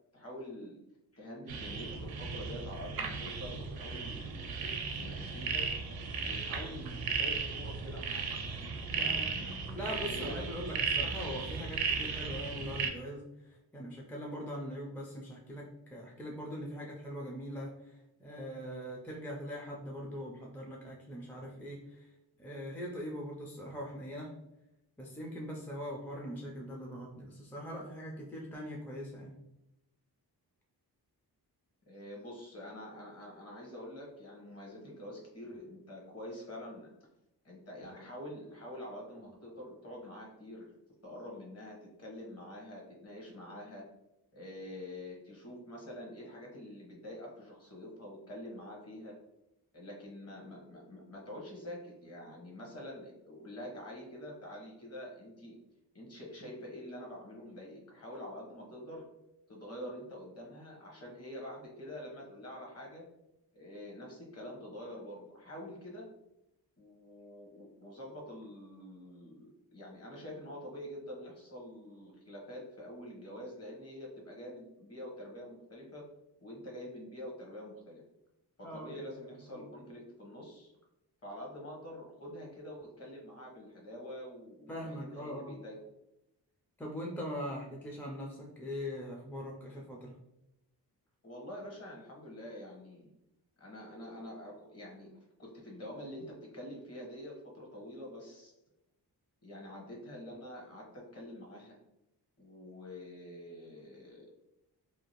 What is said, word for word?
تحاول تهندل جماهيرك في الفتره ديت على قد ما تقدر، وتحاول لا بص انا عايز اقول لك الصراحه هو في حاجات كتير حلوه قوي من نوع الجواز. يعني مش هتكلم برضه عن العيوب بس، مش هحكي لك احكي لك برضه ان في حاجات حلوه جميله. آه ترجع تلاقي حد برضه محضر لك اكل مش عارف ايه. آه هي طيبه برضه الصراحه وحنينه. بس يمكن بس هو حوار المشاكل ده اللي ضغطني، بس الصراحه لا، في حاجات كتير تانية كويسه يعني. آه، بص انا انا انا أنا عايز اقول لك يعني مميزات الجواز كتير. انت كويس فعلا. انت يعني حاول حاول على قد ما تقدر تقعد معاها كتير، تقرب منها، تتكلم معاها، تتناقش معاها. اه تشوف مثلا ايه الحاجات اللي بتضايقك في شخصيتها وتتكلم معاها فيها. لكن ما ما ما, ما ما تقعدش ساكت. يعني مثلا قول لها تعالي كده، تعالي كده، انت انت شا- شايفه ايه اللي انا بعمله مضايقك. حاول على قد ما تقدر تتغير انت قدامها، عشان هي بعد كده لما تقول لها على حاجه اه، نفس الكلام تتغير برضه. حاول كده و- و- وظبط ال... يعني انا شايف ان هو طبيعي جدا يحصل خلافات في اول الجواز، لان هي بتبقى جايه من بيئه وتربيه مختلفه، وانت جاي من بيئه وتربيه مختلفه. اه فطبيعي لازم يحصل مظبوط. كونفليكت في النص. فعلى قد ما اقدر خدها كده واتكلم معاها بالهداوه، وفهم فاهمك اه هي اه. بيتك. طب وانت ما حكيتليش عن نفسك، ايه اخبارك اخر فتره؟ والله يا باشا يعني الحمد لله. يعني انا انا انا يعني كنت في الدوامه اللي انت بتتكلم فيها ديت فتره طويله، بس يعني عديتها اللي انا قعدت اتكلم معاها و...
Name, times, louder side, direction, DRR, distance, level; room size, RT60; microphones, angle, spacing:
voice 1, 0.1-0.8 1.1-4.7 5.0-5.7 6.2-8.3 8.9-10.5 31.9-36.9 37.4-40.7 41.0-43.8 44.3-49.1 49.7-55.6 55.9-59.1 59.5-63.1 63.5-66.1 66.8-76.0 76.4-78.0 78.6-80.7 81.2-85.8 91.2-93.1 93.6-95.1 95.4-98.5 99.4-101.8 102.4-104.3, left 1 dB, 40° left, -2 dB, 1.0 m, -46 dB
sound 1, 1.5-12.9, right 5 dB, 65° right, 0.5 m, -36 dB
voice 2, 8.9-9.3 9.7-22.1 22.4-24.3 25.0-29.4 78.6-79.0 79.5-79.7 84.7-85.6 86.8-90.2, equal, 5° left, -2 dB, 0.4 m, -42 dB
2.7 x 2.4 x 2.9 m, 0.89 s
wide cardioid pair, 105°, 39 cm